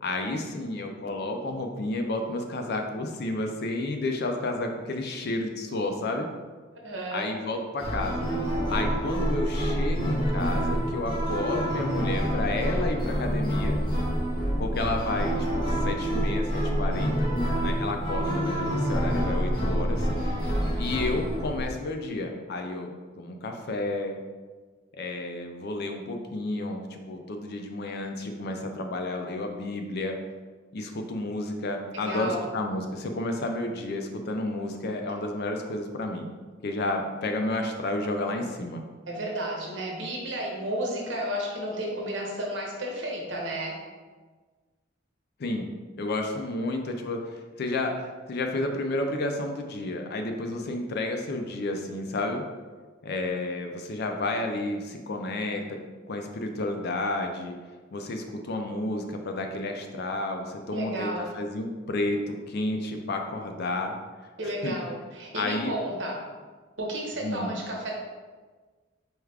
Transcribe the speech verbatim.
Aí sim, eu coloco uma roupinha e boto meus casacos por cima, sem deixar os casacos com aquele cheiro de suor, sabe. Aí Aham. volto pra casa. Aí quando eu chego em casa, que eu acordo minha mulher pra ela ir pra academia, porque ela vai tipo sete e meia, sete e quarenta, né, ela acorda, né, esse horário é oito horas, e eu começo meu dia. Aí eu tomo um café, eh, vou ler um pouquinho, tipo, todo dia de manhã antes de começar a trabalhar eu leio a bíblia, escuto música, adoro Legal. escutar música. Se eu começar meu dia escutando música é uma das melhores coisas pra mim, porque já pega meu astral e joga lá em cima. É verdade, né, bíblia e música eu acho que não tem combinação mais perfeita, né. Sim, eu gosto muito, é tipo, você já você já fez a primeira obrigação do dia, aí depois você entrega seu dia, assim, sabe. Eh, você já vai ali, se conecta com a espiritualidade, você escuta uma música pra dar aquele astral, você toma aquele Legal. cafezinho preto, quente pra acordar. Que legal. E me Aí conta, o que que você toma Hum. de café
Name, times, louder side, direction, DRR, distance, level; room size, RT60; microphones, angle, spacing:
voice 1, 0.0-6.3 7.1-8.3 8.7-13.8 14.6-17.3 17.6-20.0 20.8-22.9 23.2-24.1 25.0-30.2 30.7-36.3 36.6-38.8 45.4-45.7 46.0-47.2 47.6-47.9 48.3-52.4 53.0-55.8 56.1-57.5 57.9-64.0 64.6-64.8 65.3-65.7 67.2-67.5, left 2 dB, 55° left, 4 dB, 0.4 m, -31 dB
voice 2, 6.8-7.3 31.9-32.4 39.1-43.7 60.7-61.3 64.4-66.2 66.8-67.9, right 1 dB, 70° right, -2 dB, 0.9 m, -32 dB
sound 1, 7.8-21.7, equal, 25° left, 1.0 m, -27 dB
4.6 x 2.4 x 3.3 m, 1.4 s
head